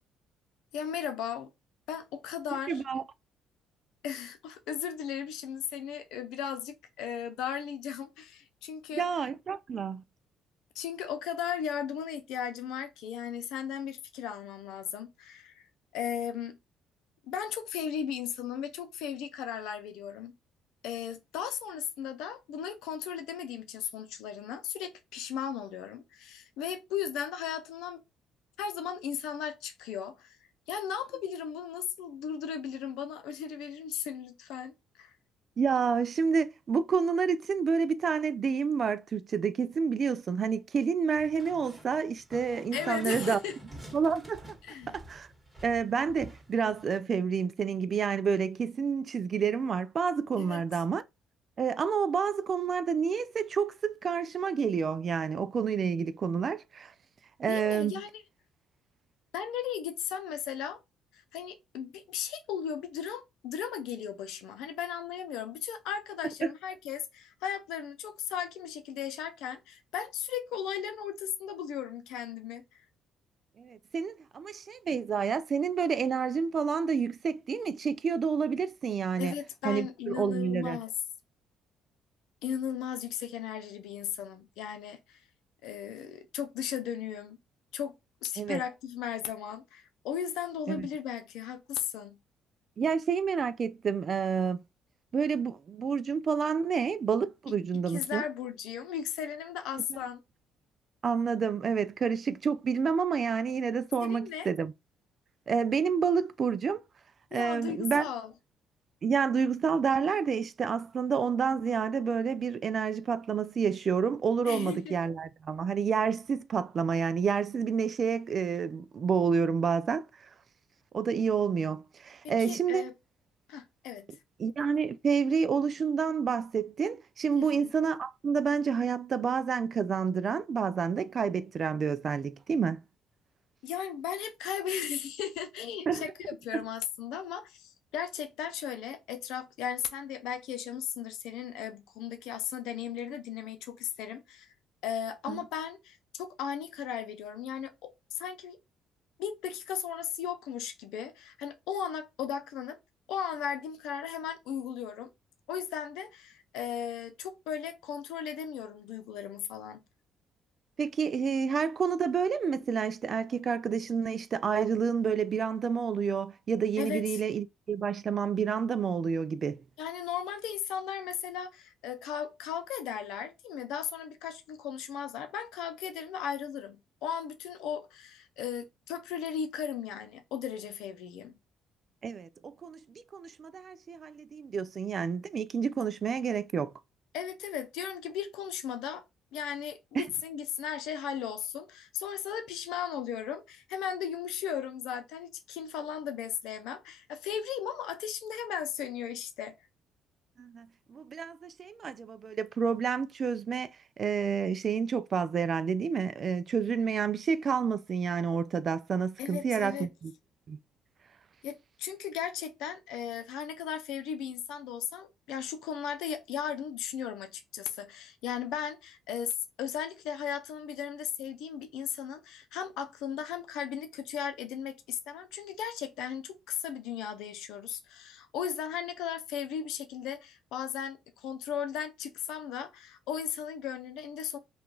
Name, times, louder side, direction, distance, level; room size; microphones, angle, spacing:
voice 1, 0.7-1.5 1.9-2.8 4.0-9.1 10.7-15.6 15.9-16.6 17.3-20.3 20.8-28.0 28.6-30.4 30.7-35.1 42.7-43.5 44.6-45.0 50.4-50.6 57.5-58.2 59.3-60.8 61.1-72.6 79.2-80.9 82.4-85.2 85.6-87.4 87.7-92.2 97.9-100.2 104.0-104.5 107.3-108.3 114.4-115.0 122.2-122.9 123.5-124.1 127.4-127.7 133.6-144.5 144.8-148.6 149.2-152.8 153.1-155.1 155.5-159.8 166.8-167.0 169.8-181.3 187.1-189.0 189.3-199.5 209.2-209.9 211.4-234.4, left 9 dB, 80° left, 0.5 m, -36 dB
voice 2, 2.7-3.0 8.9-10.0 35.6-43.4 43.9-44.5 44.9-45.3 45.6-51.0 51.6-56.9 57.4-58.0 66.4-66.5 73.6-79.3 79.6-80.8 88.4-88.6 90.7-90.9 92.8-94.6 95.1-98.2 99.9-100.0 101.0-104.7 105.5-106.8 107.3-108.1 109.0-120.1 120.9-122.9 124.4-132.8 135.9-136.0 145.3-145.4 160.8-169.6 182.0-186.7 190.0-190.1 200.4-203.7 204.0-210.1 210.5-210.6, right 6 dB, 50° right, 0.4 m, -29 dB
sound 1, 41.1-47.0, equal, 15° right, 1.7 m, -49 dB
2.8 x 2.4 x 3.7 m
supercardioid pair, 70°, 0 cm